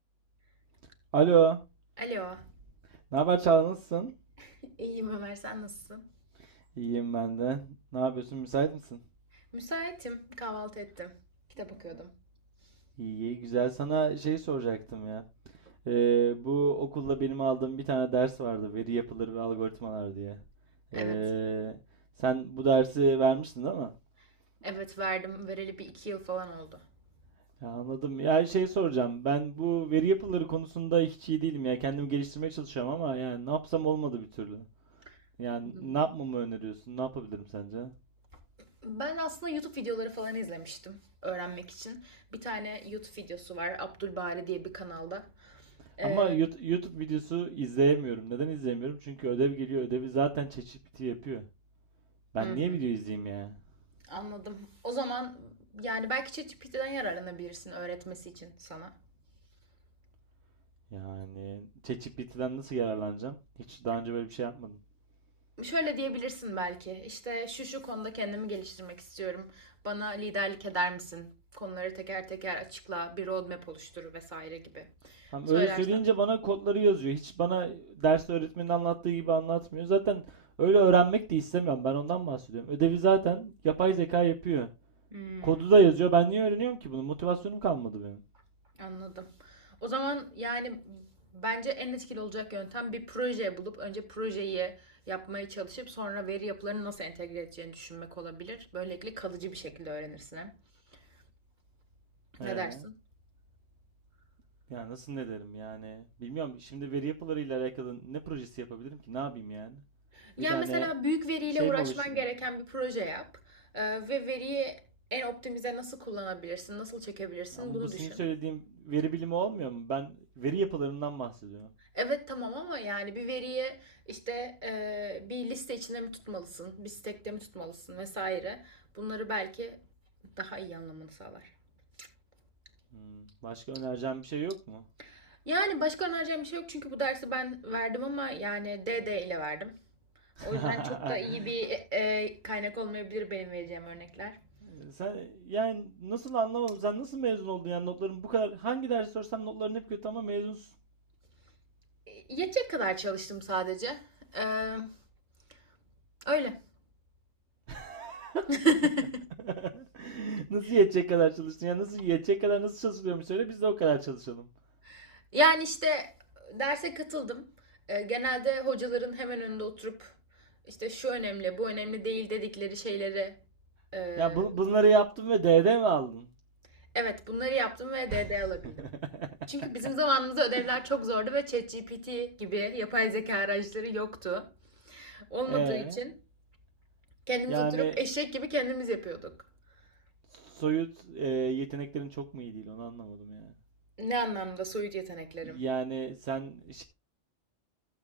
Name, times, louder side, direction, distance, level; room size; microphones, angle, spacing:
voice 1, 1.1-1.6 3.1-4.1 6.4-9.0 11.7-12.0 13.0-15.2 15.9-20.4 20.9-21.8 22.2-23.9 27.6-34.6 35.4-37.9 46.0-51.4 52.3-53.5 60.9-63.4 63.7-64.8 75.3-84.7 85.4-88.2 102.4-102.8 104.7-109.8 110.5-110.9 111.6-112.2 117.5-121.7 132.9-134.8 140.4-141.5 144.6-150.7 157.7-158.5 159.6-164.5 174.2-176.3 178.1-178.3 179.1-179.3 185.5-186.0 187.5-188.0 190.3-193.5 195.4-196.8, right 6 dB, 70° right, 1.2 m, -29 dB
voice 2, 2.0-2.4 4.4-6.0 9.5-11.2 11.6-12.1 20.9-21.2 24.6-26.8 35.1-35.2 35.7-36.0 38.8-45.7 46.0-46.3 52.4-52.8 54.1-58.9 65.6-71.3 71.5-76.0 85.1-85.6 88.8-91.1 91.3-100.5 102.4-102.9 110.1-114.8 115.1-118.2 121.9-129.8 130.4-131.5 132.0-132.1 135.0-139.8 140.4-144.4 152.1-154.1 154.3-154.9 156.3-156.6 158.5-159.3 164.8-166.1 166.4-167.5 167.9-170.1 170.7-173.3 173.9-174.4 176.9-178.9 179.5-184.5 184.9-186.1 187.3-189.3 194.0-195.6, right 1 dB, 40° right, 2.0 m, -34 dB
16.0 x 8.1 x 2.4 m
omnidirectional pair, 1.2 m